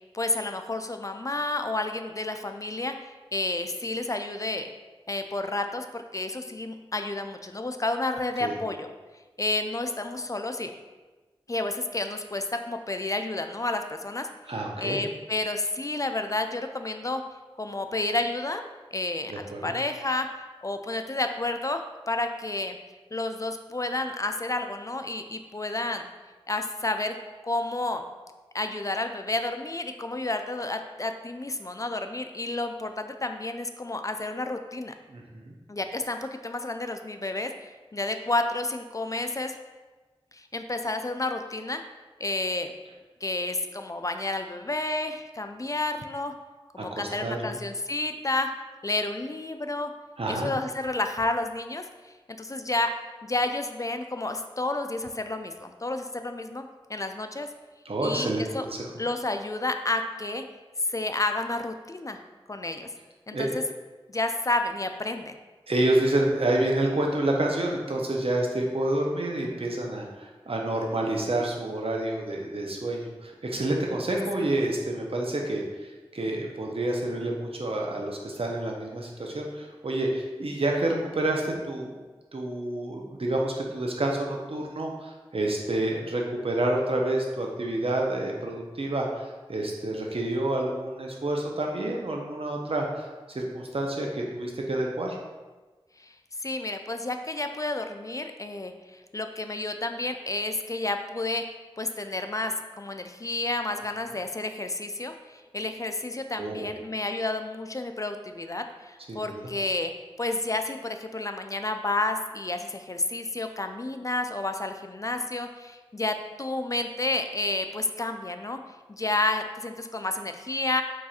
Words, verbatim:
pues a lo mejor su mamá o alguien de la familia eh, sí les ayude eh, por ratos, porque eso sí ayuda mucho, ¿no? Buscar una red de Sí, apoyo. Eh, no estamos solos y, y a veces que nos cuesta como pedir ayuda, ¿no? A las personas. ah, Eh, okey, pero sí, la verdad, yo recomiendo como pedir ayuda eh, de a tu acuerdo. pareja o ponerte de acuerdo para que los dos puedan hacer algo, ¿no? Y, y puedan a saber cómo ayudar al bebé a dormir y cómo ayudarte a, do- a- a ti mismo, ¿no? A dormir. Y lo importante también es como hacer una rutina, Ujú. ya que están un poquito más grandes los mis bebés, ya de cuatro o cinco meses, empezar a hacer una rutina eh, que es como bañar al bebé, cambiarlo, como cantar una Acostarlo. cancioncita, leer un libro, eso los Ajá, hace relajar a los niños. Entonces ya, ya ellos ven como s- todos los días hacer lo mismo, todos los días hacer lo mismo en las noches oh, y excelente eso consejo. los ayuda a que se haga una rutina con ellos. Entonces Eh, ya saben y aprenden. ellos dicen: "Ahí viene el cuento y la canción", entonces ya es tiempo de dormir y empiezan a a normalizar su horario de de sueño. Excelente consejo, oye, este, me parece que que podría servirle mucho a a los que están en la misma situación. Oye, y ya que recuperaste tu tu, digamos que tu descanso nocturno, este, recuperar otra vez tu actividad, eh, productiva, este, ¿requirió algún esfuerzo también o alguna otra circunstancia que tuviste que adecuar? Sí, mire, pues ya que ya pude dormir, eh, lo que me ayudó también es que ya pude pues tener más como energía, más ganas de hacer ejercicio. El ejercicio también Oh, me ha ayudado mucho en mi productividad sin duda. porque pues ya si por ejemplo en la mañana vas y haces ejercicio, caminas o vas al gimnasio, ya tu mente eh, pues cambia, ¿no? Ya te sientes con más energía,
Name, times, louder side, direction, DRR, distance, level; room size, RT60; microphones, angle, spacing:
voice 1, 0.1-4.7 5.1-8.9 9.4-10.7 11.5-17.2 17.6-18.6 18.9-19.3 19.6-20.3 20.6-21.8 22.1-22.8 23.1-26.1 26.5-27.1 27.4-28.0 28.5-34.9 35.7-39.6 40.3-41.8 42.2-42.7 43.2-46.3 46.7-48.5 48.8-49.9 50.3-52.9 53.2-57.5 58.0-58.7 59.0-60.4 60.8-62.2 62.5-62.9 63.3-63.6 64.1-65.3 96.0-101.4 101.8-109.9 110.2-118.6 118.9-120.8, left 2 dB, 35° left, 7 dB, 0.3 m, -30 dB
voice 2, 14.5-15.0 19.3-19.7 35.1-35.5 46.8-47.6 50.2-50.5 57.8-58.8 63.3-63.5 65.7-81.9 82.3-95.2 106.4-106.7 109.1-109.5, right 1 dB, 75° right, 0 dB, 0.7 m, -28 dB
4.6 x 2.5 x 4.2 m, 1.3 s
wide cardioid pair, 50°, 10 cm